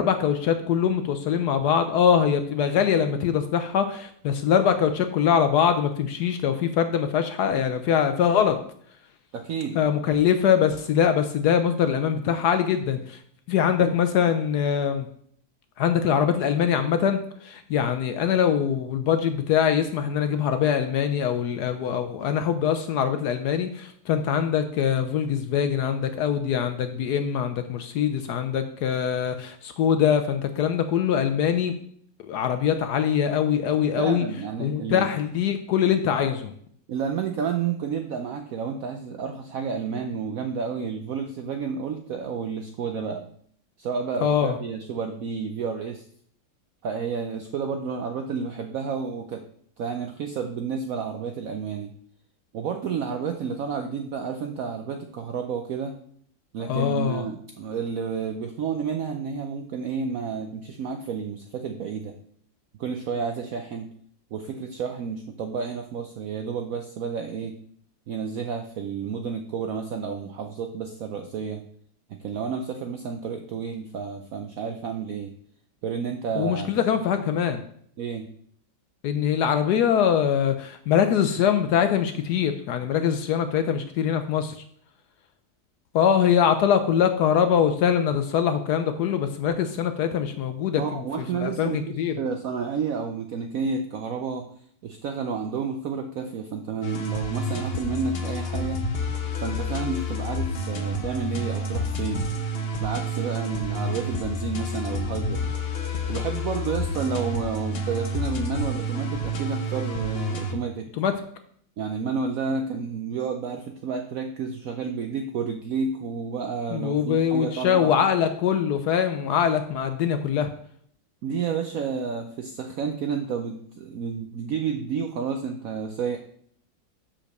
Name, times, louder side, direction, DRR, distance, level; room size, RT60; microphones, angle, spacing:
voice 1, 0.0-8.6 9.7-13.2 13.5-15.1 15.8-31.7 32.3-34.2 34.6-36.5 44.2-44.6 56.6-57.3 76.3-77.6 79.0-84.6 85.9-92.1 111.0-111.1 116.7-120.5, left 8 dB, 75° left, 8 dB, 1.0 m, -23 dB
voice 2, 9.3-9.8 13.8-13.9 22.3-22.4 34.0-35.1 36.9-43.2 43.8-46.0 46.8-49.4 49.8-51.9 52.5-55.9 56.5-62.1 62.8-63.9 64.3-67.6 68.1-71.6 72.1-75.3 75.8-76.7 78.0-78.3 90.8-94.4 94.8-98.8 99.4-102.3 102.8-105.5 106.1-110.9 111.8-117.9 121.2-126.2, right 6 dB, 75° right, 5 dB, 0.8 m, -30 dB
sound 1, 96.8-110.5, left 1 dB, 50° left, 0.7 m, -29 dB
5.8 x 5.1 x 6.5 m, 0.63 s
omnidirectional pair, 2.1 m